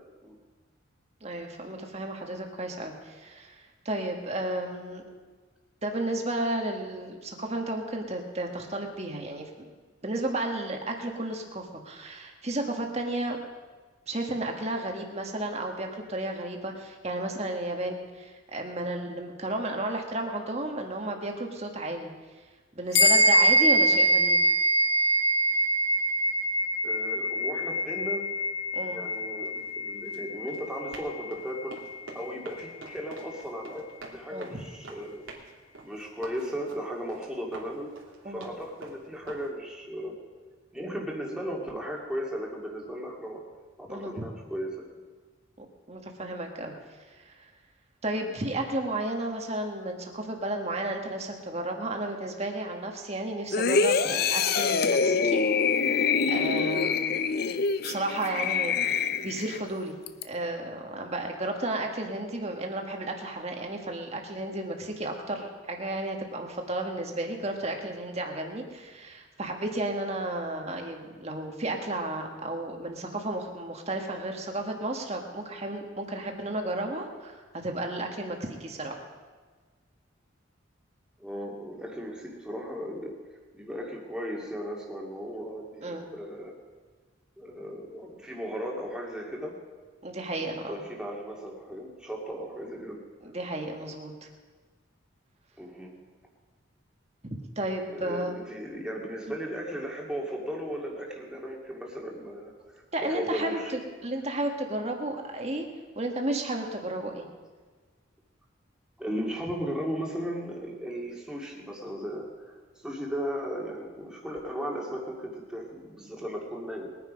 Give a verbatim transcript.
أيوه ف متفهمة حضرتك كويس أوي. طيب آمم، ده بالنسبة للثقافة اللي أنت ممكن ت ت تختلط بيها يعني ف بالنسبة بقى لأكل كل ثقافة، في ثقافات تانية شايف إن أكلها غريب مثلًا أو بياكلوا بطريقة غريبة؟ يعني مثلًا اليابان آآ من ال كنوع من أنواع الاحترام عندهم إن هُم بياكلوا بصوت عالي، بالنسبة لك ده عادي والّا شيء غريب؟ آآ وإحنا في هنا إمم. يعني ال إن أنت تعلّي صوتك وأنت بتاكل أو يبقى في كلام أصلًا على الأكل دي حاجة إمم. مش مش كويسة، دي حاجة مرفوضة تمامًا، اهم. فأعتقد إن دي حاجة مش ممكن بالنسبة لهم تبقى حاجة كويسة، لكن بالنسبة لنا إحنا أعتقد اهم. إنها مش كويسة. م متفهماك أوي. طيب في أكلة معيّنة مثلًا من ثقافة بلد معيّنة أنت نِفْسك تجرّبها؟ أنا بالنسبة لي عن نَفْسي يعني نِفْسي أجرّب الأكل المكسيكي، آمم بصراحة يعني بيثير فضولي، آآ ب جرّبت أنا الأكل الهندي بما إن أنا باحب الأكل الحراق يعني، فالأكل الهندي والمكسيكي أكتر حاجة يعني هتبقى مفضلة بالنسبة لي، جرّبت الأكل الهندي عجبني، فحبيت يعني إن أنا ي لو في أكلة أو من ثقافة مخ مختلفة غير ثقافة مصر ممكن أحب ممكن أحب إن أنا أجرّبها، هتبقى الأكل المكسيكي الصراحة. آه، الأكل المكسيكي بصراحة بيبقى أكل كويس يعني أسمع إن هو إمم. بيبقى آآ فيه بهارات أو حاجة زي كده؟ دي حقيقة آه. ضايفين عليه مثلًا حاجات شطة أو حاجة زي كده؟ دي حقيقة مضبوط. اهم. طيب آآ أنتِ يعني بالنسبة لي الأكل اللي أحب وأفضّله والّا الأكل اللي أنا ممكن مثلًا ما لأ، ما اللي أنت حابب أفضّلوش؟ تج اللي أنت حابب تجرّبه إيه، واللي أنت مش حابب تجرّبه إيه؟ اللي مش حابب أجرّبه مثلًا ال السوشي مثلًا زي السوشي ده يعني مش كل أنواع الأسماك ممكن تتاكل، بالذات لمّا تكون نيّة.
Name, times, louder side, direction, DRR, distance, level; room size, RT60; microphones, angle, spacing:
voice 1, 1.2-5.0 5.8-9.5 10.0-13.4 14.1-22.1 22.8-24.4 28.7-29.0 34.3-34.6 38.2-38.5 43.9-44.2 45.6-46.7 47.3-47.4 48.0-55.4 55.9-57.2 57.8-60.0 60.2-79.0 85.8-86.0 90.0-90.8 93.2-94.3 97.2-98.3 102.9-105.7 106.0-107.3, right 1 dB, 35° right, 2 dB, 1.7 m, -33 dB
sound 1, 22.9-32.7, right 1 dB, 75° left, 1.6 m, -25 dB
voice 2, 26.8-28.3 28.8-31.7 32.1-35.2 35.8-37.9 38.3-40.2 40.7-43.4 43.8-45.0 46.2-46.4 81.2-83.2 83.5-86.5 87.4-89.6 90.4-93.0 95.6-96.0 97.9-103.7 109.0-112.6 112.8-116.9, equal, 5° right, -2 dB, 2.3 m, -36 dB
Run, 28.9-39.5, right 2 dB, 90° right, 2.7 m, -48 dB
sound 2, 53.5-59.6 60.1-60.2, left 5 dB, 50° left, 0.6 m, -25 dB
21.5 x 9.6 x 5.3 m, 1.4 s
head